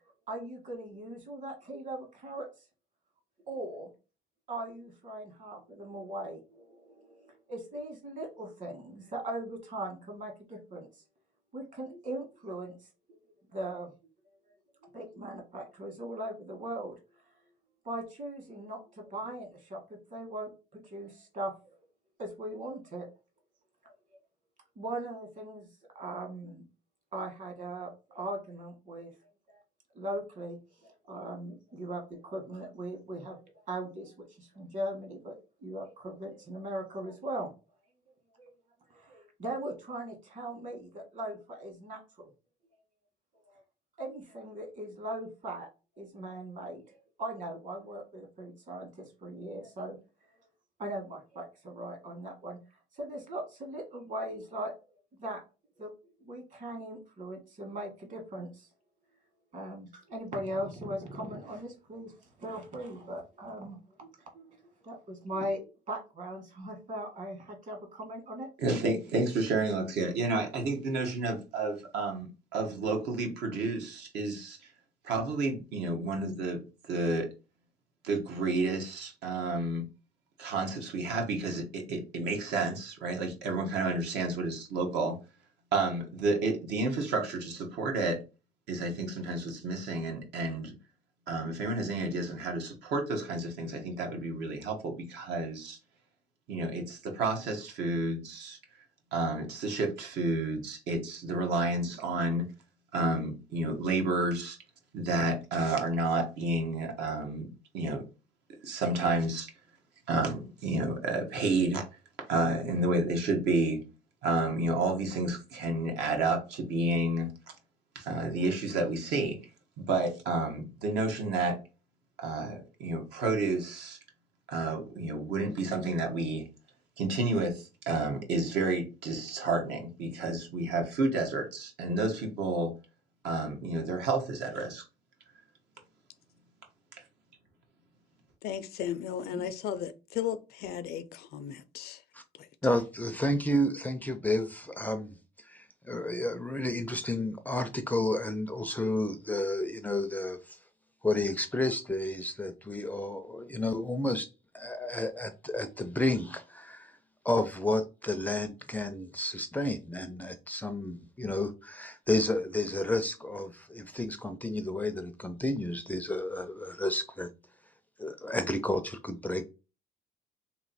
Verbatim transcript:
Are you going to use all that kilo of carrots, or are you throwing half of them away? It's these little things that over time can make a difference. We can influence the big manufacturers all over the world by choosing not to buy in the shop if they won't produce stuff as we want it. One of the things um, I had an argument with locally, um, you have the equivalent, we, we have Aldi's, which is from Germany, but you have equivalents in America as well. They were trying to tell me that low fat is natural. Anything that is low fat is man-made. I know, I worked with a food scientist for a year, so I know my facts are right on that one. So there's lots of little ways like that that we can influence and make a difference. Um, anybody else who has a comment on this, please feel free. But um, that was my background, so I felt I had to have a comment on it. Yeah, thank, thanks for sharing, Alexia. You know, I, I think the notion of of um, of locally produced is probably, you know, one of the the the greatest um, concepts we have, because it, it it makes sense, right? Like everyone kind of understands what is local. Um, the it, the infrastructure to support it is, I think, sometimes what's missing, and and um, if anyone has any ideas on how to support those kinds of things, I think that would be really helpful, because, you know, it's the processed foods, um, it's the shipped foods, it's the reliance on, um, you know, laborers that uh, are not being, um, you know, sometimes, um, you know, uh, paid uh, in the way that they should be. Um, you know, all these things can add up to being uh, the issues that we see. But um, the notion that, uh, you know, produce, uh, you know, wouldn't be something that we continue with um, is very disheartening, because we have food deserts, and those people, um, you know, their health is at risk. Thanks, Samuel. And I saw that Philip had a comment. No, thank you, thank you, Bev. Um, a really interesting article, and also the, you know, the what he expressed there is that we are, you know, almost at at the brink of what the land can sustain, and at some, you know, there's a there's a risk of, if things continue the way that it continues, there's a, a risk that agriculture could break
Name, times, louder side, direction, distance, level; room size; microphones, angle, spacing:
voice 1, 0.3-2.5 3.5-3.9 4.5-10.9 11.5-12.8 13.5-13.9 14.8-17.0 17.8-21.5 22.2-23.1 23.8-23.9 24.7-25.7 25.9-26.6 27.1-29.6 29.9-33.4 33.7-37.5 38.9-42.3 43.4-43.6 44.0-45.7 46.0-50.0 50.8-52.6 52.9-54.7 55.2-55.4 55.8-55.9 56.2-58.7 59.5-64.1 64.3-68.5, right 1 dB, 50° right, 1.6 m, -39 dB
voice 2, 68.6-74.6 75.0-76.6 76.9-77.3 78.0-79.9 80.4-85.2 85.7-88.2 88.7-90.7 91.3-95.8 96.5-98.6 99.1-102.5 102.9-104.6 104.9-108.0 108.6-109.5 110.1-111.8 112.3-113.8 114.2-117.3 117.9-119.4 119.8-121.6 122.2-124.0 124.5-126.5 127.0-132.7 133.2-134.8 136.9-137.0, right 2 dB, 80° right, 1.2 m, -30 dB
voice 3, 138.4-142.0 142.4-142.5, left 9 dB, 70° left, 0.4 m, -35 dB
voice 4, 142.6-150.6 151.0-154.3 154.5-156.9 157.2-167.3 168.0-169.5, left 1 dB, 10° left, 0.4 m, -31 dB
3.0 x 2.9 x 4.0 m
cardioid pair, 110°, 17 cm